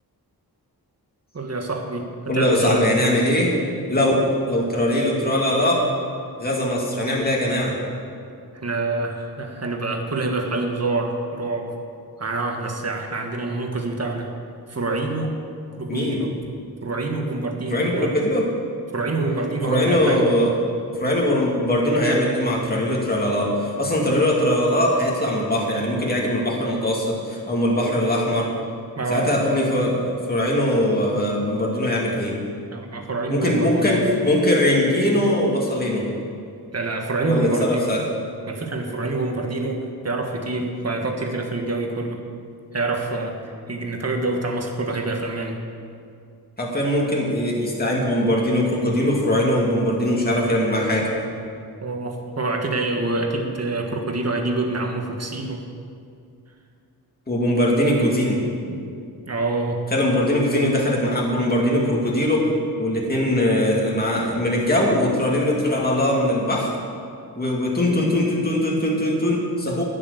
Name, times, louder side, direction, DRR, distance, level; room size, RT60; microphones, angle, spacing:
voice 1, 1.3-2.9 8.5-11.7 12.2-14.3 14.7-15.4 15.8-16.3 16.8-18.1 18.9-20.2 29.0-29.3 32.7-34.2 36.7-37.9 38.5-42.2 42.7-45.6 51.8-55.6 58.6-58.8 59.3-59.8, right 2 dB, 40° right, 2 dB, 1.6 m, -26 dB
voice 2, 2.3-3.5 3.9-5.9 6.4-7.8 15.9-16.2 17.7-18.5 19.7-20.5 20.9-28.5 29.1-32.4 33.3-36.1 37.2-38.0 46.6-51.1 57.3-58.4 59.9-62.5 62.8-66.7 67.4-69.8, left 1 dB, 25° left, -3 dB, 2.5 m, -21 dB
11.0 x 8.1 x 8.2 m, 2.3 s
wide cardioid pair, 100°, 38 cm